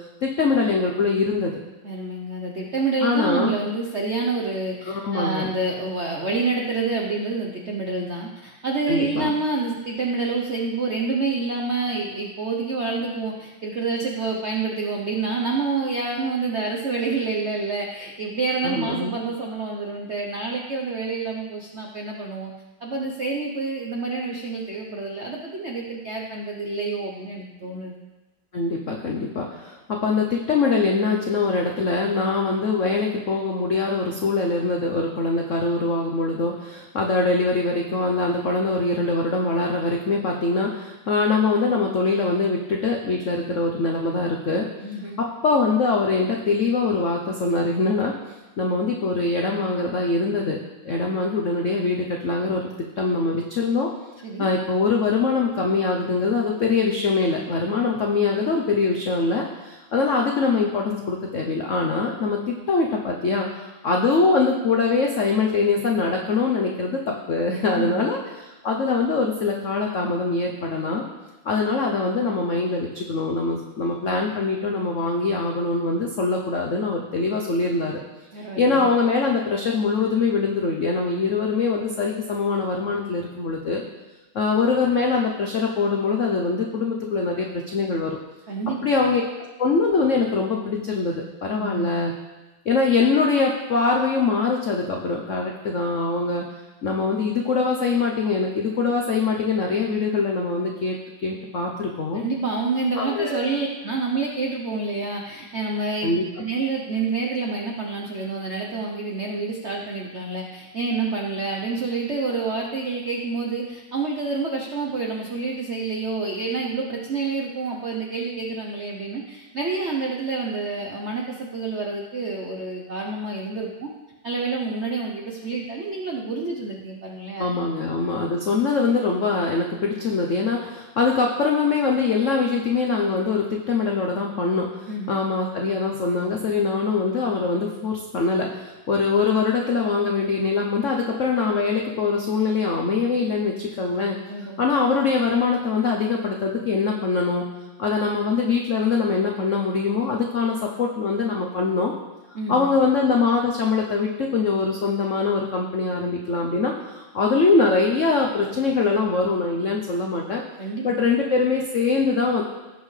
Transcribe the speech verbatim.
திட்டமிடல் எங்களுக்குள்ள இருந்தது. அருமைங்க. அந்த திட்டமிடல் தான் ஆனா நம்மள வந்து சரியான ஒரு அ ஆமாங்க. அந்த வ வழிநடத்துறது அப்படின்றது அந்த திட்டமிடல் தான். அது கண்டிப்பா. இல்லாம அந்த திட்டமிடலும் சேமிப்பும் ரெண்டுமே இல்லாம இப் இப்போதைக்கு வாழ்ந்துக்குவோம். இருக்கிறத வச்சு இப்போ பயன்படுத்திக்குவோம் அப்படின்னா, நம்ம யாரும் வந்து இந்த அரசு வேலைகள்ல இல்லல்ல. எப்படியா இருந்தாலும் ஆமா. மாசம் பிறந்தா சம்பளம் வந்துரும்ன்ட்டு. நாளைக்கே வந்து வேலை இல்லாம போச்சுன்னா, அப்ப என்ன பண்ணுவோம்? அப்ப அந்த சேமிப்பு இந்த மாதிரியான விஷயங்கள் தேவைப்படுதுல்ல. அத பத்தி நெறைய பேர் கேர் பண்றது இல்லையோ! அப்படின்னு எனக்கு தோணுது. கண்டிப்பா, கண்டிப்பா. அப்ப அந்த திட்டமிடல் என்ன ஆச்சுன்னா, ஒரு இடத்துல நான் வந்து வேலைக்கு போக முடியாத ஒரு சூழல் இருந்தது. ஒரு குழந்தை கரு உருவாகும் பொழுதோ, அத டெலிவரி வரைக்கும் அந்த அந்த குழந்தை ஒரு இரண்டு வருடம் வளர்ற வரைக்குமே பார்த்தீங்கன்னா, அ நம்ம வந்து நம்ம தொழில வந்து விட்டுட்டு வீட்ல இருக்கிற ஒரு நிலைமை தான் இருக்கு. ம்ஹ்ம். அப்ப வந்து அவரு என்ட்ட தெளிவா ஒரு வார்த்தை சொன்னாரு. என்னன்னா, நம்ம வந்து இப்போ ஒரு இடம் வாங்குறதா இருந்தது. இடம் வாங்கி உடனடியா வீடு கட்டலாங்கிற ஒரு திட்டம் நம்ம வச்சிருந்தோம். சரி. அ இப்போ ஒரு வருமானம் கம்மியாகுதுங்கிறது அது பெரிய விஷயமே இல்ல. வருமானம் கம்மியாகுது ஒரு பெரிய விஷயம் இல்ல. அதனால அதுக்கு நம்ம இம்பார்ட்டன்ஸ் குடுக்க தேவையில்ல. ஆனா, நம்ம திட்டமிட்டோம் பாத்தியா, அதுவும் வந்து கூடவே சைமல்டேனியஸா நடக்கணும்னு நெனைக்கிறது தப்பு. அதனால ம்ஹ்ம். அதுல வந்து ஒரு சில காலதாமதம் ஏற்படலாம். அதனால அத வந்து நம்ம மைண்ட்ல வச்சுக்கணும். நம்ம ஸ் நம்ம பிளான் பண்ணிட்டோம், நம்ம வாங்கி ஆகணும்னு வந்து சொல்லக்கூடாதுன்னு அவர் தெளிவா சொல்லியிருந்தாரு. ஏன்னா, பரவாயில்லையே! அவங்க மேல அந்த பிரஷர் முழுவதுமே விழுந்துரும் இல்லையா? நம்ம இருவருமே வந்து சரிக்கு சமமான வருமானத்துல இருக்கும் பொழுது, அ ஒருவர் மேல அந்த பிரஷர போடும்பொழுது, அது வந்து குடும்பத்துக்குள்ள நெறைய பிரச்சனைகள் வரும். அப்படி கண்டிப்பா. அவங்க என்கிட்ட சொன்னது வந்து எனக்கு ரொம்ப பிடிச்சிருந்தது. பரவால்ல. ம்ஹ்ம். ஏன்னா என்னுடைய பார்வையும் மாறுச்சு அதுக்கப்புறம். கரெக்ட்டு தான். அவங்க நம்ம வந்து இது கூடவா செய்ய மாட்டீங்க? எனக்கு இது கூடவா செய்ய மாட்டீங்க? நெறைய வீடுகள்ல நம்ம வந்து கேட்டு கேட்டு பார்த்துருக்கோம். கண்டிப்பா. அவங்க இந்த வார்த்தை சொல்லலன்னா, நம்மளே கேட்டுருப்போம் இல்லையா? அ நம்ம கண்டிப்பா. இந்த நேர இந்த நேரத்தில நம்ம என்ன பண்ணலான்னு சொல்லியிருந்தோம். அந்த நிலத்த வாங்கிட்டு இந்நேரம் வீடு ஸ்டார்ட் பண்ணியிருக்கலாம்ல. ஏன் என்ன பண்ணல? அப்படின்னு சொல்லிட்டு ஒரு வார்த்தைகள் கேட்கும்போது, அவங்களுக்கு அது ரொம்ப கஷ்டமா போயிடும். நம்ம சொல்லிட்டு செய்யலையோ! ஏன்னா இவ்ளோ பிரச்சனைகளே இருக்கும். அப்போ இந்த கேள்வி கேட்குறாங்களே அப்படின்னு. நெறைய அந்த இடத்துல அந்த மனக்கசப்புகள் வர்றதுக்கு ஒரு காரணமா இருந்திருக்கும். நல்ல வேளை முன்னாடியே அவங்க கிட்ட சொல்லிட்டாங்க. நீங்களும் அத புரிஞ்சுட்டு இருந்திருக்கீங்க பாருங்களேன். அது ஆமாங்க. ஆமா. அது சொன்னது வந்து ரொம்ப எனக்கு பிடிச்சிருந்தது. ஏன்னா, அதுக்கப்புறமுமே வந்து எல்லா விஷயத்தையுமே நாங்க வந்து ஒரு திட்டமிடலோட தான் பண்ணோம். ம்ஹ்ம். ஆமா, சரியா தான் சொன்னாங்க. சரி நானும் வந்து அவர வந்து ஃபோர்ஸ் பண்ணல. ஒரு 1 வருடத்துல வாங்க வேண்டிய நிலம் வந்து அதுக்கப்புறம் நான் வேலைக்கு போற சூழ்நிலை அமையவே இல்லன்னு வச்சுக்கோங்களேன். ஓஹோ! ஆனா, அவருடைய வருமானத்த வந்து அதிகப்படுத்துறதுக்கு என்ன பண்ணணும்? அத நம்ம வந்து வீட்ல இருந்து நம்ம என்ன பண்ண முடியுமோ, அதுக்கான சப்போர்ட் வந்து நம்ம பண்ணோம். ம்ஹ்ம். அவங்க வந்து அந்த மாத சம்பளத்த விட்டு கொஞ்சம் ஒரு சொந்தமான ஒரு கம்பெனி ஆரம்பிக்கலாம் அப்டின்னா, அதுலயும் நெறைய பிரச்சனைகள் எல்லாம் வரும். நான் இல்லன்னு சொல்ல மாட்டேன். பட் கண்டிப்பா. ரெண்டு பேருமே சேர்ந்து தான் வந்து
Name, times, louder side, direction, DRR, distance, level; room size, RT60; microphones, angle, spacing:
voice 1, 0.0-1.6 3.0-3.5 4.9-5.5 8.9-9.3 18.6-19.2 28.5-44.7 45.2-53.9 54.4-71.0 71.4-78.0 78.6-83.8 84.3-88.2 88.8-89.2 89.6-92.1 92.7-96.5 96.8-102.2 103.0-103.5 106.0-106.2 127.4-147.5 147.8-151.9 152.5-160.4 160.8-162.4, left 4 dB, 75° left, 1 dB, 0.7 m, -23 dB
voice 2, 1.8-22.5 22.8-27.9 44.8-45.2 54.2-54.5 67.7-68.1 78.3-78.9 88.5-88.8 91.6-91.9 102.1-106.1 106.4-123.9 124.2-127.5 134.9-135.2 144.3-144.6 152.3-152.7 160.6-160.8, right 3 dB, 65° right, 0 dB, 0.6 m, -28 dB
16.5 x 5.5 x 3.3 m, 1.1 s
omnidirectional pair, 2.3 m